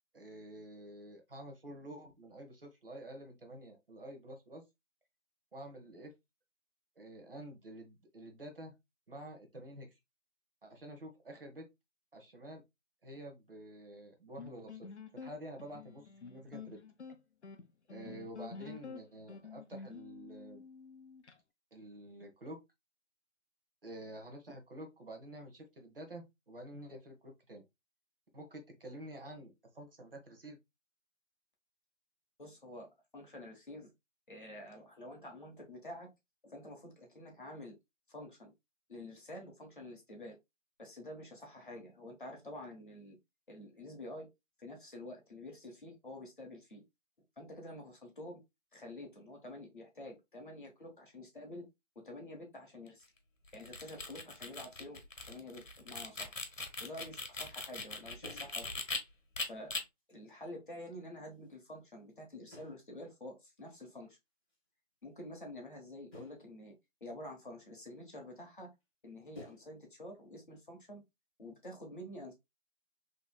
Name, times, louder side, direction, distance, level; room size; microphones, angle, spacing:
voice 1, 0.1-4.6 5.5-6.1 7.0-8.7 9.1-10.0 10.6-11.7 12.1-12.6 13.0-14.9 15.1-16.8 17.9-20.6 21.7-22.6 23.8-27.6 28.3-30.6, right 1 dB, 45° right, 1.0 m, -49 dB
sound 1, 14.4-21.4, left 5 dB, 60° left, 0.6 m, -49 dB
voice 2, 32.4-33.9 34.3-36.1 36.4-37.8 38.1-38.5 38.9-40.4 40.8-43.2 43.5-44.3 44.6-46.8 47.4-48.4 48.7-51.7 51.9-53.1 53.5-55.0 55.3-56.4 56.8-58.7 59.4-59.7 60.1-64.2 65.0-66.7 67.0-68.7 69.0-71.0 71.4-72.3, left 1 dB, 40° left, 1.1 m, -48 dB
sound 2, 53.5-59.0 59.3-59.8, left 3 dB, 80° left, 1.1 m, -40 dB
sound 3, 58.2-58.6 59.1-59.2 60.0-60.4 61.0-62.1 62.5-63.0 63.6-63.8 64.5-64.6 66.1-66.5 67.3-67.4 67.8-68.0 68.3-68.5 68.8-69.1 69.3-69.7, equal, 5° right, 1.1 m, -55 dB
3.9 x 3.0 x 2.2 m
figure-of-eight pair, 160°, 38 cm